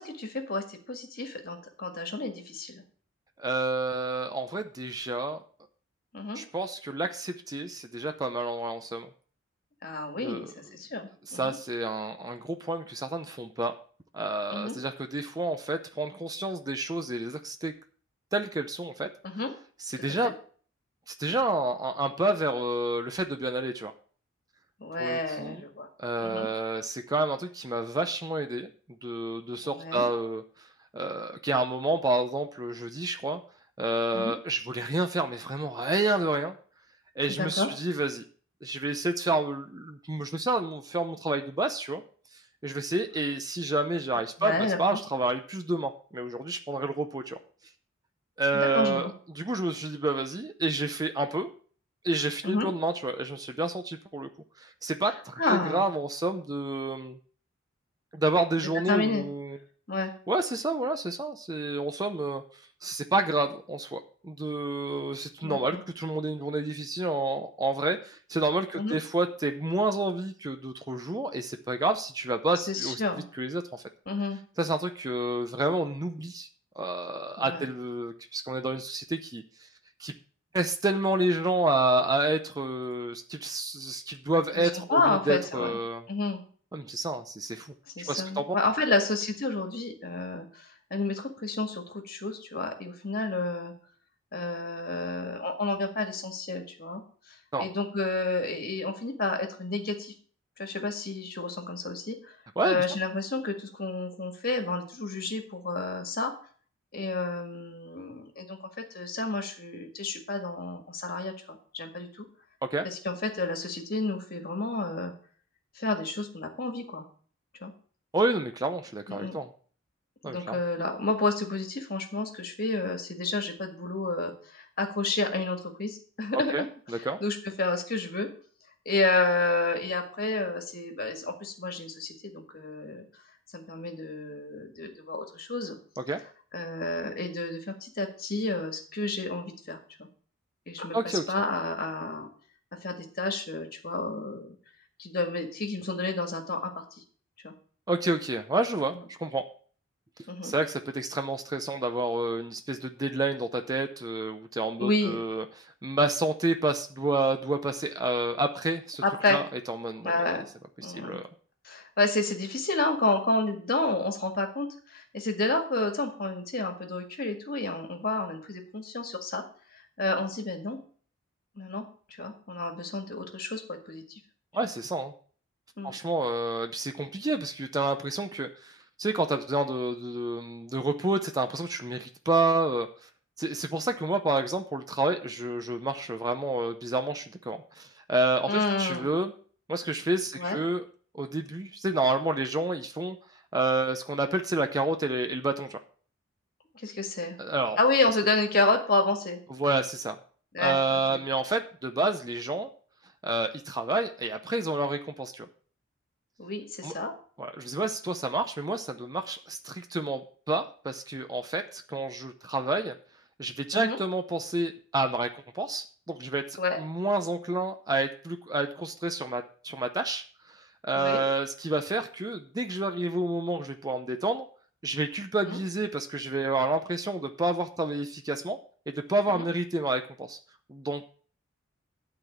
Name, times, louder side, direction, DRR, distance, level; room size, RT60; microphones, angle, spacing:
voice 1, 0.0-2.8 6.1-6.4 9.8-11.6 14.5-14.8 19.2-19.5 20.2-20.3 24.8-25.9 26.2-26.5 29.6-30.1 34.1-34.3 37.3-37.7 44.4-45.0 48.5-49.1 52.4-52.7 55.4-55.8 58.6-59.3 59.9-60.1 65.4-65.8 68.7-69.0 72.6-73.2 74.1-74.4 77.4-77.6 84.5-85.8 86.1-86.4 88.0-93.7 94.3-97.0 97.3-100.1 100.6-102.4 102.6-106.3 106.9-112.3 112.8-115.1 115.8-117.0 117.6-117.7 119.1-119.4 120.2-126.7 127.0-128.3 128.9-133.1 133.5-135.8 136.5-139.8 140.7-142.3 142.7-144.6 145.0-147.0 147.4-147.5 150.3-150.5 154.8-155.2 159.0-159.4 160.0-160.4 160.8-161.2 161.6-169.4 170.0-170.8 171.6-171.9 172.2-174.2 175.8-175.9 188.5-189.1 190.4-190.6 196.7-197.4 197.8-199.4 200.5-201.2 206.4-207.1 213.7-214.0 216.6-216.8 220.9-221.2 225.4-225.6 229.3-229.5, left 3 dB, 50° left, 5 dB, 1.8 m, -30 dB
voice 2, 3.4-5.4 6.3-9.1 10.2-10.5 11.3-13.7 14.1-17.7 18.3-19.1 19.8-20.3 21.1-23.9 25.0-25.6 26.0-28.7 29.0-30.4 30.9-33.4 33.8-36.5 37.2-38.2 38.6-42.0 42.6-47.4 48.4-49.1 49.4-51.5 52.0-54.3 54.6-57.2 58.1-59.6 60.3-62.4 62.8-73.0 73.4-73.8 74.6-76.5 76.8-79.4 80.0-80.1 80.5-86.0 86.7-87.7 88.1-88.4 88.9-89.1 97.5-97.7 102.6-102.8 112.7-112.9 118.1-119.5 120.2-120.6 126.5-126.6 126.9-127.2 136.1-136.2 140.9-141.2 147.9-149.4 150.4-159.0 159.3-160.1 160.8-161.3 174.5-175.1 175.8-183.1 183.4-189.3 189.7-190.8 191.1-193.2 193.5-195.8 197.4-197.8 199.5-200.2 200.6-202.7 203.2-205.5 206.8-206.9 207.4-212.9 213.4-216.4 216.8-220.2 220.8-224.5 224.8-228.6 228.9-230.4 230.7-231.0, right 2 dB, 20° right, 8 dB, 0.6 m, -29 dB
12.0 x 4.1 x 8.0 m, 0.44 s
head